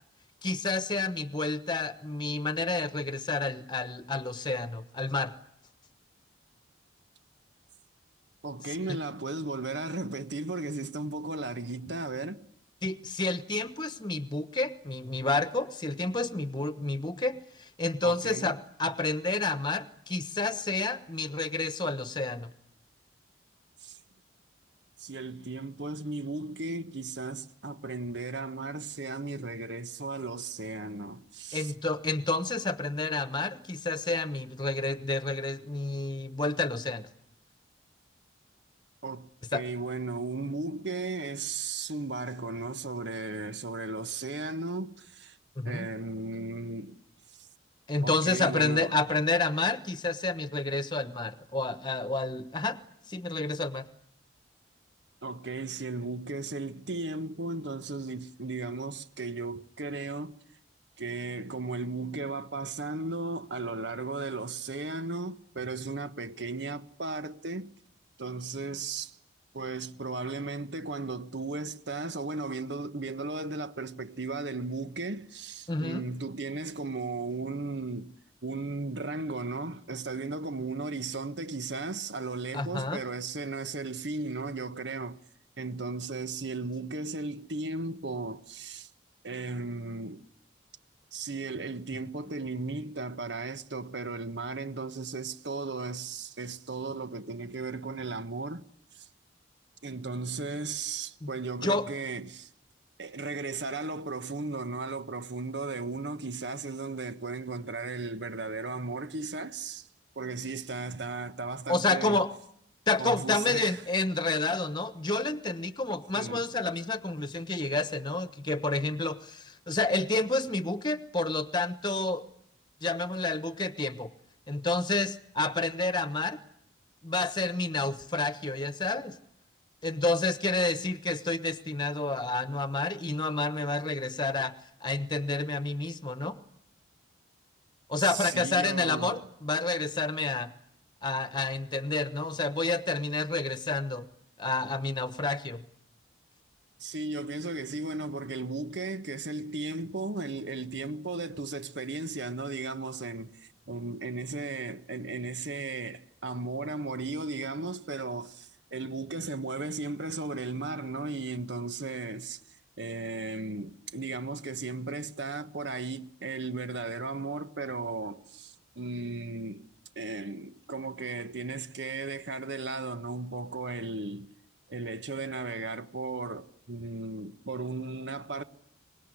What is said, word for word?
Quizás sea mi vuelta, mi manera de regresar al, al, al océano, al mar. Ok, ¿me Sí. la puedes volver a repetir porque sí está un poco larguita? A ver. Si, si el tiempo es mi buque, mi, mi barco, si el tiempo es mi, bu- mi buque, Ok. entonces a- aprender a amar quizás sea mi regreso al océano. Si el tiempo es mi buque, quizás aprender a amar sea mi regreso al océano. Ento- entonces aprender a amar quizás sea mi, regre- de regre- mi vuelta al océano. Ok, Está, bueno, un buque es un barco, ¿no? Sobre, sobre el océano. ujú. Em, ok, Entonces aprender, bueno, aprender a amar quizás sea mi regreso al mar. O, a- a- o al... Ajá, sí, mi regreso al mar. ok, si el buque es el tiempo, entonces di- digamos que yo creo que como el buque va pasando a lo largo del océano, pero es una pequeña parte, entonces, pues probablemente cuando tú estás, o bueno, viendo, viéndolo desde la perspectiva del buque, Ujú. mm, tú tienes como un, un rango, ¿no? Estás viendo como un horizonte quizás a lo lejos, pero Ajá. ese no es el fin, ¿no? Yo creo. Entonces, si el buque es el tiempo, em, si el, el tiempo te limita para esto, pero el mar entonces es todo, es, es todo lo que tiene que ver con el amor. Entonces, pues yo creo Yo, que eh, regresar a lo profundo, ¿no? A lo profundo de uno quizás es donde puede encontrar el verdadero amor quizás, porque sí, está, está, está o sea, bastante como, está, co- está confusa. medio en- enredado, ¿no? Yo lo entendí como más o menos Sí, a la misma conclusión que llegaste, ¿no? Que, que, por ejemplo, o sea, el tiempo es mi buque, por lo tanto, llamémosle al buque tiempo. Entonces, aprender a amar va a ser mi naufragio, ya sabes. Entonces quiere decir que estoy destinado a, a no amar y no amar me va a regresar a, a entenderme a mí mismo, ¿no? O sea, sí, fracasar en el yo, amor va a regresarme a, a, a entender, ¿no? O sea, voy a terminar regresando a, a mi naufragio. sí, yo pienso que sí, bueno, porque el buque, que es el tiempo, el, el tiempo de tus experiencias, ¿no? Digamos, en, en, en ese, en, en ese amor, amorío, digamos, pero el buque se mueve siempre sobre el mar, ¿no? Y entonces, eh, digamos que siempre está por ahí el verdadero amor, pero mm, eh, como que tienes que dejar de lado, ¿no? Un poco el el hecho de navegar por, mm, por una parte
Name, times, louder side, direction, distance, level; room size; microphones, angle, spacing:
voice 1, 0.4-5.3 8.9-9.0 12.8-22.5 31.5-37.1 39.5-39.6 45.6-45.9 47.9-52.8 53.1-53.9 75.7-76.0 82.5-83.0 101.2-101.3 101.6-101.8 111.7-112.3 112.9-122.2 122.8-124.1 124.5-126.4 127.0-129.2 129.8-134.5 134.8-136.4 137.9-140.5 141.0-144.0 144.4-145.6, left 3 dB, 25° left, 1.2 m, -29 dB
voice 2, 8.4-12.4 18.0-18.6 23.8-24.0 25.0-31.7 39.0-45.4 45.6-47.0 47.4-47.5 48.0-49.0 55.2-60.4 61.0-67.7 68.2-69.2 69.5-78.1 78.4-85.2 85.6-88.9 89.2-90.3 91.1-98.6 98.9-99.1 99.8-102.5 103.0-109.9 110.1-112.2 113.0-113.8 116.1-116.5 138.0-139.2 146.8-162.4 162.8-169.6 170.0-174.3 174.7-178.4, right 3 dB, 75° right, 1.4 m, -36 dB
24.0 x 20.5 x 9.9 m
head